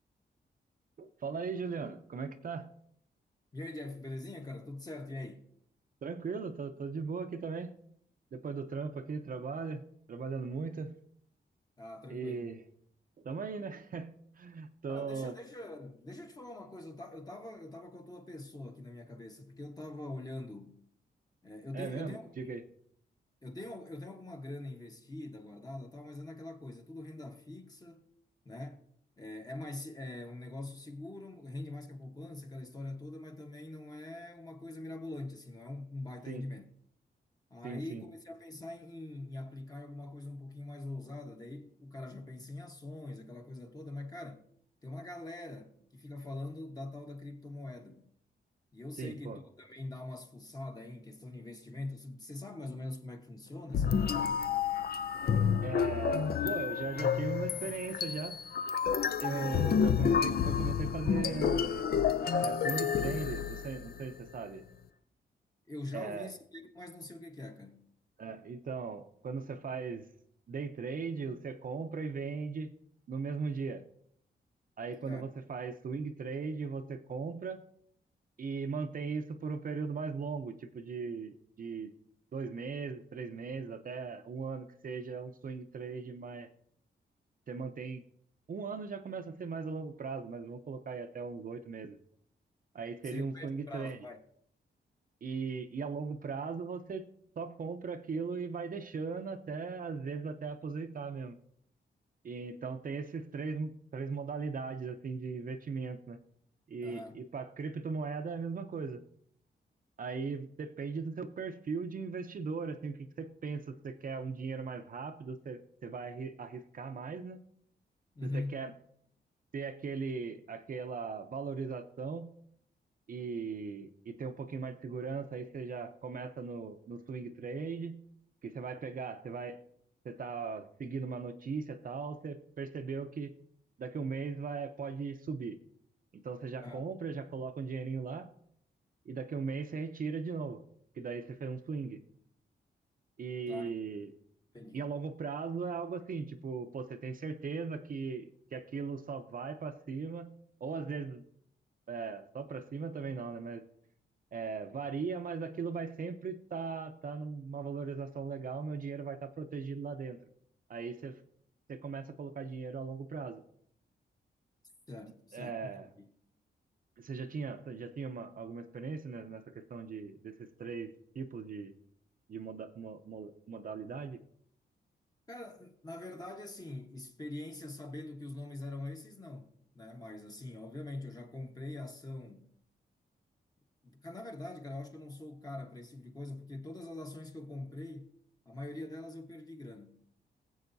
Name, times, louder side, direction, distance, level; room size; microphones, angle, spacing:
voice 1, 1.0-2.7 6.0-7.8 8.3-9.8 10.1-10.9 12.1-12.6 13.2-15.4 21.7-22.6 36.3-36.4 37.6-38.0 49.0-49.4 55.6-58.4 59.2-61.9 62.4-64.6 65.9-66.3 68.2-70.1 70.5-72.7 73.1-73.9 74.8-77.6 78.4-81.9 82.3-86.5 87.5-88.0 88.5-92.0 92.7-94.0 95.2-97.1 97.4-101.4 102.2-106.2 106.7-109.0 110.0-117.4 118.2-118.7 119.5-122.3 123.1-128.0 128.4-129.6 130.0-133.3 133.8-135.6 136.1-138.3 139.1-140.6 141.0-142.0 143.2-144.1 144.7-150.3 150.6-151.2 151.9-153.6 154.3-160.2 160.7-161.1 161.7-163.4 165.3-165.9 167.0-171.8 172.3-174.2, right 5 dB, 50° right, 0.7 m, -38 dB
voice 2, 3.5-5.5 11.8-12.5 14.9-20.9 21.4-22.6 23.4-28.1 28.4-28.8 29.2-36.7 37.5-44.4 44.8-48.0 48.7-54.5 59.3-59.6 65.7-67.9 75.1-75.2 93.0-94.2 106.8-107.2 118.1-118.6 136.6-136.8 143.5-143.7 144.5-144.9 164.9-165.7 166.0-166.1 175.3-182.5 183.8-188.1 188.4-190.0, left 2 dB, 20° left, 1.2 m, -43 dB
sound 1, 53.7-64.0, left 7 dB, 55° left, 0.5 m, -30 dB
21.5 x 7.9 x 2.7 m
wide cardioid pair, 140°, 19 cm